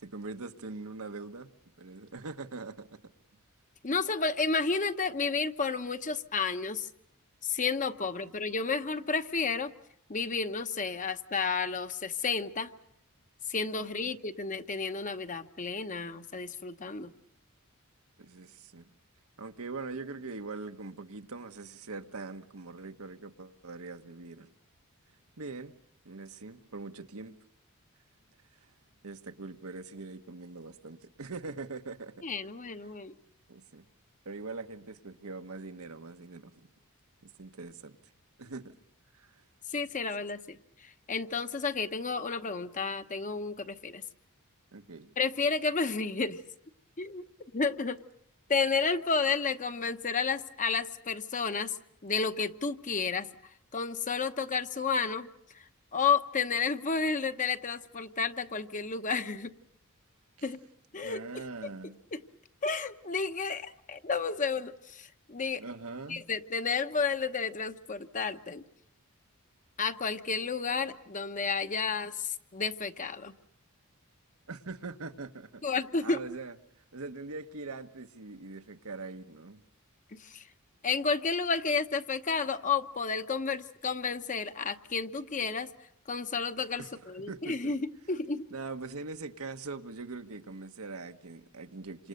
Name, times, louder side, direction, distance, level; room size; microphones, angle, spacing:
voice 1, 0.0-1.5 1.8-3.0 8.2-8.3 14.0-14.2 18.2-18.9 19.4-24.5 25.4-25.7 26.0-27.3 29.0-32.2 33.5-33.9 34.2-36.7 37.2-38.0 38.4-38.8 39.1-39.4 44.7-45.1 61.0-62.0 65.6-66.2 74.5-75.6 76.0-76.5 76.9-79.6 86.8-87.7 88.5-92.1, right 3 dB, 75° right, 1.2 m, -42 dB
voice 2, 3.8-6.9 7.4-9.7 10.1-12.7 13.5-17.1 32.2-33.1 39.7-40.6 41.1-44.0 45.2-46.4 47.0-47.2 47.5-48.0 48.5-51.8 52.0-53.3 53.7-55.3 55.9-59.5 60.4-60.6 60.9-61.2 62.6-65.6 66.1-68.6 69.8-73.3 75.6-76.2 80.2-80.4 80.8-85.7 86.1-88.4, left 5 dB, 35° left, 1.0 m, -31 dB
28.5 x 26.5 x 6.6 m
head